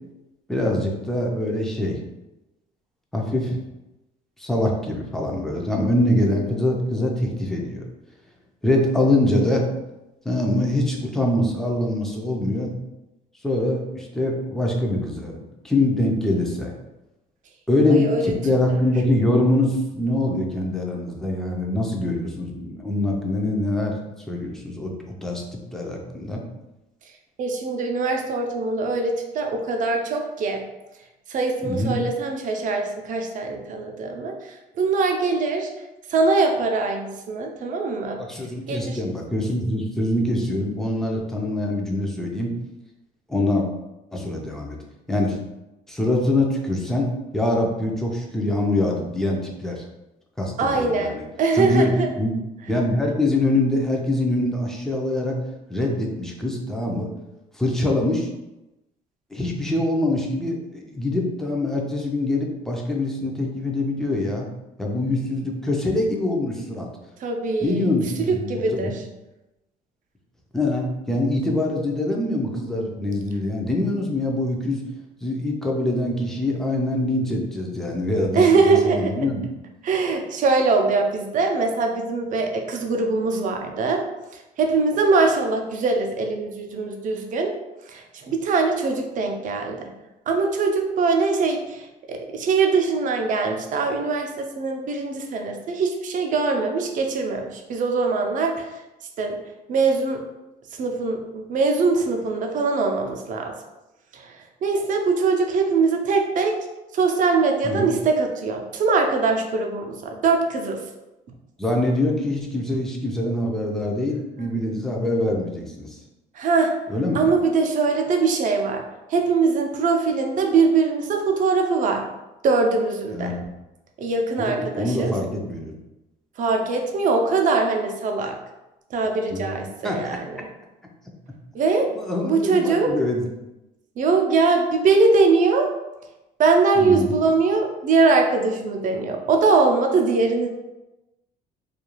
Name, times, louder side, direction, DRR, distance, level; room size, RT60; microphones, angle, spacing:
voice 1, 0.5-2.0 3.1-3.6 4.4-7.8 8.6-9.7 10.2-12.7 13.4-16.7 17.7-24.0 24.3-24.9 25.2-25.4 25.7-26.4 31.6-32.0 38.2-42.5 43.3-43.7 44.1-44.8 45.1-45.4 45.9-49.8 50.4-51.2 51.5-52.3 52.7-55.4 55.7-57.1 57.5-58.3 59.3-64.5 64.8-66.9 67.6-68.9 70.5-74.8 75.2-79.4 107.6-107.9 111.6-116.0 116.9-117.2 123.1-123.4 124.4-125.7 129.3-129.5 129.8-130.2 132.0-133.2 136.8-137.1, left 1 dB, 5° left, -1 dB, 0.5 m, -24 dB
voice 2, 17.9-18.3 27.4-30.6 31.3-35.7 36.1-38.2 38.7-39.0 50.6-52.1 67.2-67.9 68.3-69.0 78.3-79.1 79.8-84.0 84.3-87.5 87.9-89.9 90.3-98.8 99.2-99.4 99.7-100.2 100.8-103.5 104.1-106.5 106.9-110.8 114.4-114.5 116.3-116.7 117.1-118.8 119.1-122.1 122.4-123.3 124.0-125.1 126.4-128.4 128.9-130.2 131.5-131.9 132.2-132.9 134.0-135.7 136.4-140.5, right 4 dB, 50° right, 3 dB, 0.5 m, -22 dB
2.4 x 2.3 x 3.0 m, 0.97 s
cardioid pair, 110°, 17 cm